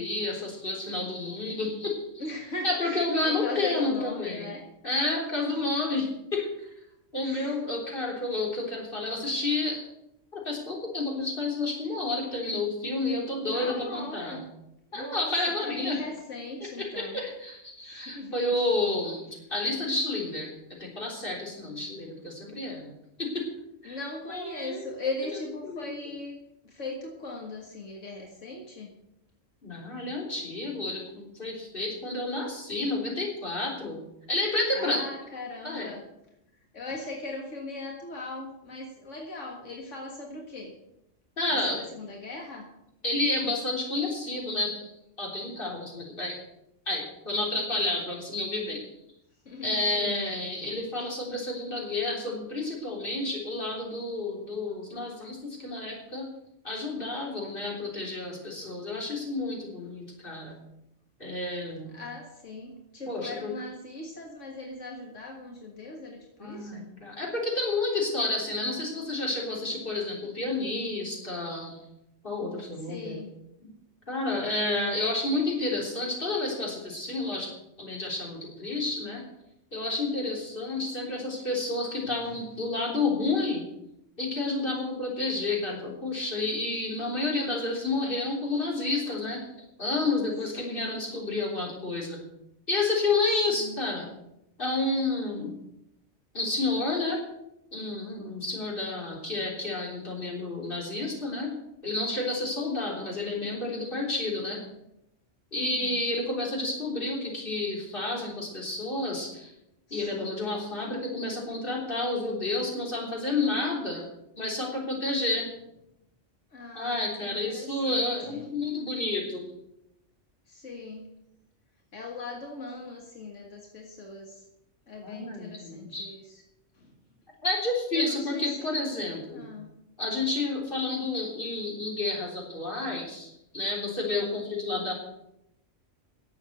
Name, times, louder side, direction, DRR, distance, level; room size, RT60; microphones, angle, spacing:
voice 1, 0.0-2.3 2.6-4.5 4.8-6.7 7.1-9.9 10.3-14.4 14.9-16.0 16.8-22.9 23.2-23.5 23.8-24.0 24.3-24.9 25.6-26.0 29.6-34.0 34.3-35.0 35.6-35.9 41.4-41.8 43.0-46.4 46.9-48.9 49.6-56.3 56.6-60.6 61.2-62.0 63.1-63.5 66.4-71.8 72.2-73.2 73.6-73.7 74.1-77.5 77.8-79.2 79.7-83.6 84.2-89.4 89.8-92.2 92.7-94.1 94.6-95.5 96.3-97.2 97.7-101.5 101.8-104.6 105.5-109.5 109.9-114.1 114.4-115.5 116.7-119.5 125.0-126.1 127.4-129.4 130.0-134.9, left 2 dB, 45° left, -2 dB, 3.9 m, -30 dB
voice 2, 2.2-4.6 7.2-7.6 13.5-14.5 14.9-17.2 17.8-18.7 23.8-26.4 26.6-28.9 34.7-36.0 36.5-40.8 41.5-42.7 49.5-50.2 61.9-66.9 72.7-73.4 82.0-82.5 90.6-91.0 93.5-93.8 105.6-106.1 109.9-110.5 116.5-118.5 120.5-121.1 121.9-124.5 124.9-126.4 126.7-126.9 127.9-128.9 129.3-129.7, left 2 dB, 80° left, 0 dB, 2.0 m, -39 dB
11.5 x 7.9 x 8.1 m, 0.85 s
omnidirectional pair, 1.3 m